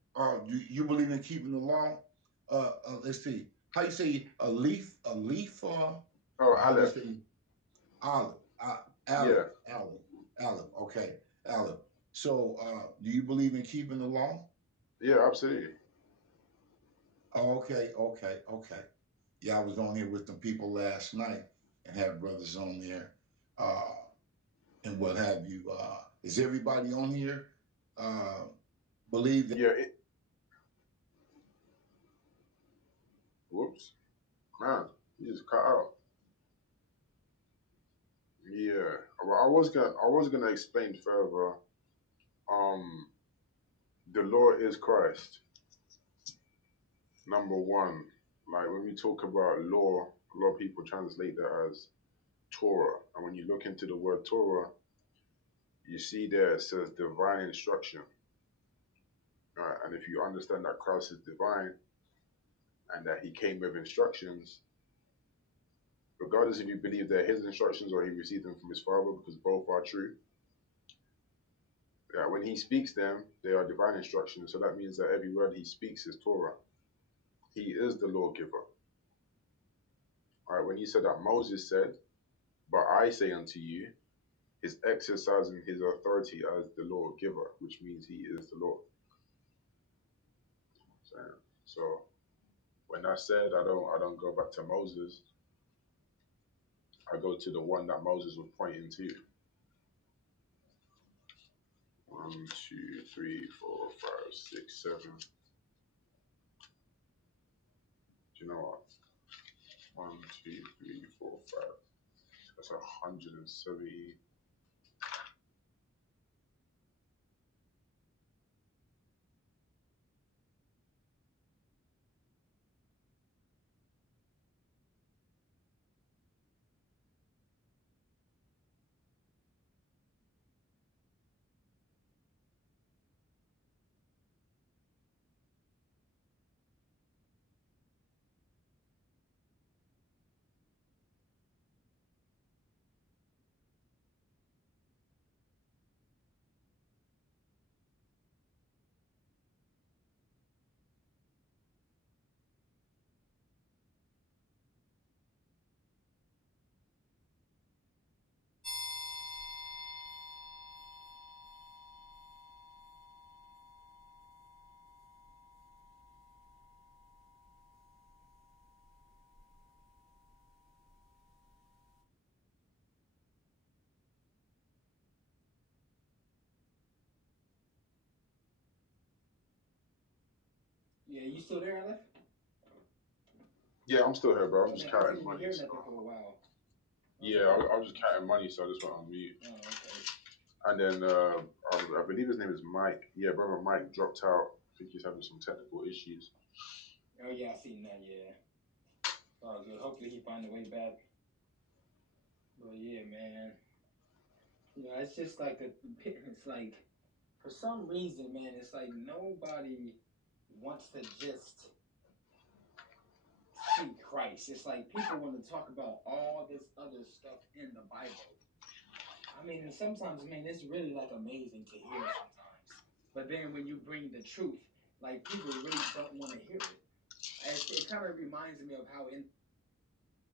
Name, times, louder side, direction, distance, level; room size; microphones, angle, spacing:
voice 1, 0.1-2.0 2.5-3.4 3.7-6.0 6.6-7.1 8.0-9.4 9.7-10.0 10.4-11.2 11.4-11.8 12.1-14.4 17.3-18.9 19.4-21.4 21.8-23.1 23.6-24.1 24.8-27.5 28.0-28.5 29.1-29.5, right 4 dB, 60° right, 0.3 m, -34 dB
voice 2, 6.4-6.9 9.2-9.4 10.1-10.2 15.0-15.7 29.5-29.9 33.5-33.9 34.6-34.9 35.2-35.9 38.4-41.6 42.5-43.0 44.1-45.3 47.3-48.1 48.5-51.8 52.5-54.7 55.9-58.0 59.6-61.7 62.9-64.6 66.2-70.1 72.1-76.5 77.6-78.6 80.5-81.9 82.7-83.9 84.6-88.8 91.1-91.3 91.8-92.0 92.9-95.2 97.1-99.2 102.1-105.2 108.4-108.8 109.3-109.4 109.8-111.7 112.4-114.1 115.0-115.3 183.9-185.8 187.2-190.2 190.6-194.5 194.8-196.3 196.6-196.9 199.0-199.2 213.6-213.8 215.0-215.2 218.0-218.2 218.7-219.3 221.9-222.2 225.3-225.9 226.6-226.7 227.2-227.8, left 5 dB, 70° left, 0.4 m, -32 dB
sound 1, 158.6-171.2, left 2 dB, ahead, 0.7 m, -50 dB
voice 3, 181.1-182.1 182.6-182.8 183.3-183.5 184.6-186.4 187.2-187.6 189.4-190.1 197.1-198.4 199.4-201.0 202.6-203.5 204.7-206.8 207.4-209.9 210.5-211.7 213.5-218.3 219.3-222.8 223.1-224.7 225.0-226.7 227.4-229.2, right 2 dB, 25° right, 1.4 m, -43 dB
2.5 x 2.2 x 2.3 m
head